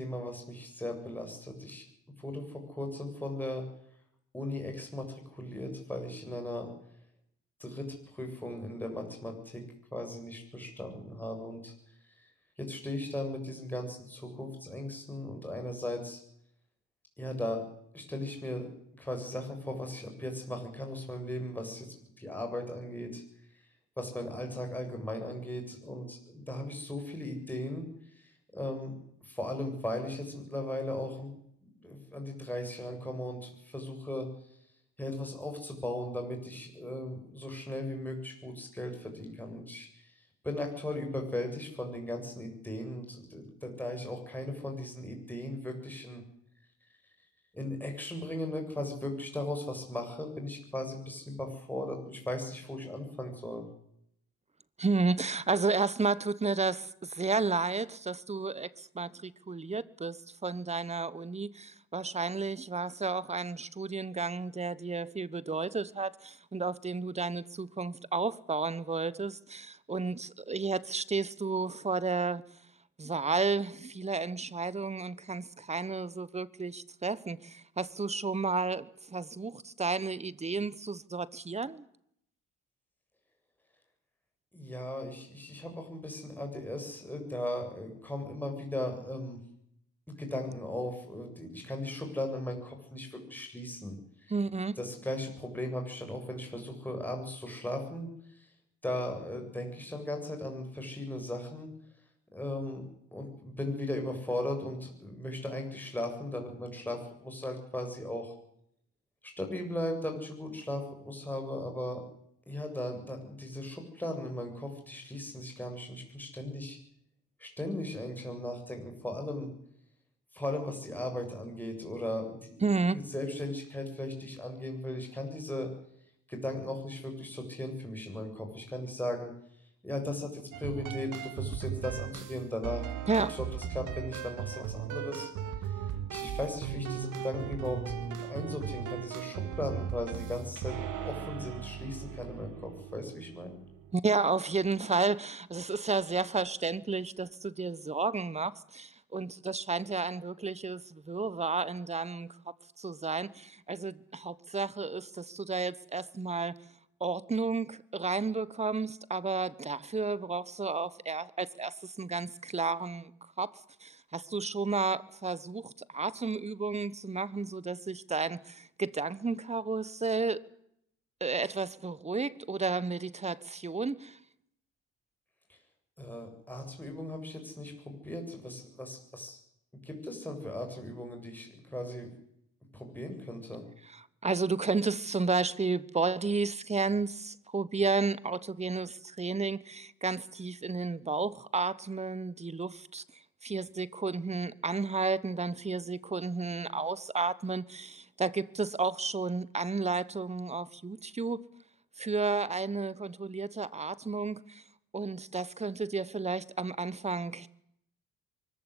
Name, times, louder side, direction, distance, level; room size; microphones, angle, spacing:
voice 1, 0.0-1.8 2.2-3.7 4.3-6.7 7.6-9.6 9.9-11.7 12.2-12.3 12.6-16.2 17.2-17.7 17.9-18.7 19.0-23.2 24.0-27.9 28.1-28.9 29.2-31.4 31.6-34.3 35.0-40.1 40.4-46.2 47.5-53.7 84.5-89.4 90.1-94.0 94.2-94.3 94.8-98.1 98.3-98.5 98.8-101.7 102.3-102.8 103.1-108.3 109.2-112.1 112.5-116.8 117.4-119.5 120.3-125.7 126.3-129.3 129.8-135.3 135.6-143.6 176.0-179.4 179.8-182.1 182.7-183.6, left 1 dB, 5° left, 7.8 m, -37 dB
voice 2, 54.8-72.4 73.0-81.8 94.3-94.8 122.6-123.0 133.1-133.3 143.9-152.3 152.8-156.5 157.0-163.1 163.4-163.5 163.8-170.4 171.2-174.2 183.9-193.0 193.4-201.4 202.0-204.6 204.9-207.5, right 4 dB, 20° right, 1.1 m, -32 dB
sound 1, 130.5-143.9, right 9 dB, 85° right, 2.2 m, -37 dB
24.0 x 14.5 x 9.9 m
cardioid pair, 90°, 30 cm